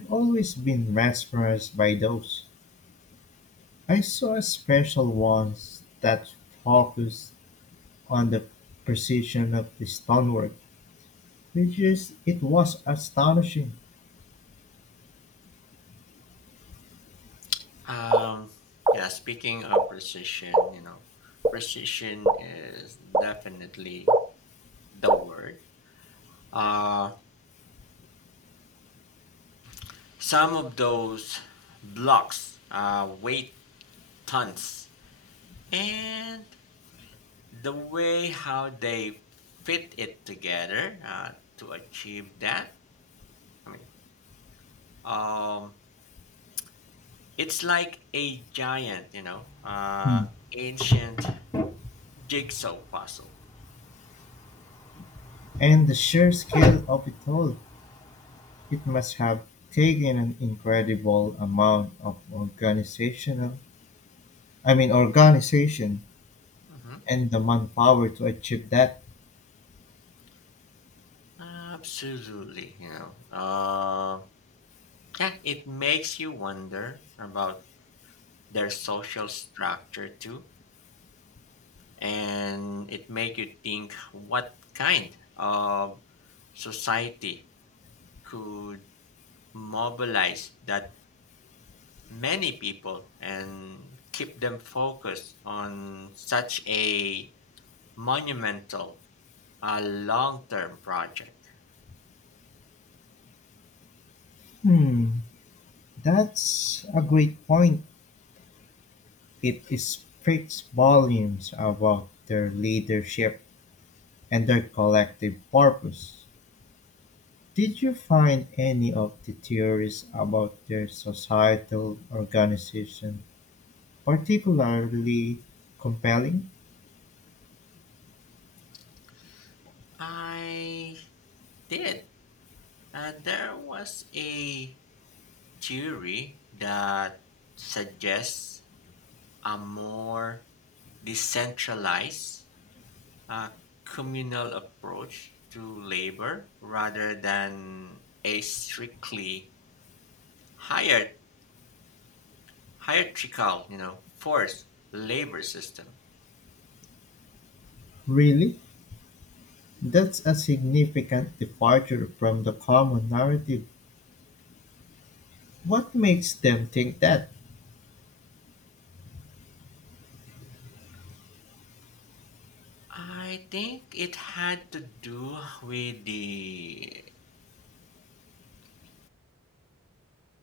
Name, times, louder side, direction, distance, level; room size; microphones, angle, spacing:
voice 1, 0.0-2.4 3.9-6.2 6.7-7.3 8.1-8.4 8.9-10.5 11.5-13.7 50.0-50.3 55.6-57.0 57.3-57.5 58.7-59.4 59.7-63.6 64.6-66.0 67.1-68.9 104.6-105.2 106.0-107.8 109.4-110.0 110.2-112.0 112.3-113.3 114.3-116.1 117.6-119.1 119.5-123.2 124.1-125.4 125.8-126.4 158.1-158.5 159.8-163.6 165.6-167.2, left 4 dB, 35° left, 0.4 m, -23 dB
voice 2, 17.5-18.5 18.9-21.0 21.5-24.1 24.9-25.6 26.5-27.1 29.6-33.4 34.3-34.9 35.7-36.4 37.0-37.1 37.5-39.1 39.6-41.3 41.6-42.7 43.7-43.8 45.0-45.7 47.4-47.9 48.1-50.2 50.5-51.4 52.2-53.3 66.7-67.0 71.4-74.2 75.1-77.6 78.5-80.4 82.0-84.4 84.7-85.1 85.4-86.0 86.5-87.4 88.2-88.8 89.5-90.8 92.1-97.2 98.0-98.9 99.6-101.3 129.3-129.5 130.0-131.0 131.7-132.0 132.9-134.7 135.6-137.1 137.6-138.6 139.4-140.4 141.0-142.4 143.3-143.5 143.9-148.0 148.2-149.4 150.6-151.1 152.8-153.9 154.2-154.6 154.9-155.9 172.9-176.9, left 5 dB, 85° left, 1.1 m, -31 dB
sound 1, 18.1-18.2 18.9-19.0 19.7-19.8 20.5-20.6 21.4-21.5 22.2-22.3 23.1-23.2 24.1-24.2 25.1-25.2, right 2 dB, 20° right, 0.7 m, -19 dB
sound 2, 49.3-59.0, left 1 dB, 20° left, 0.8 m, -31 dB
13.5 x 7.6 x 2.9 m
head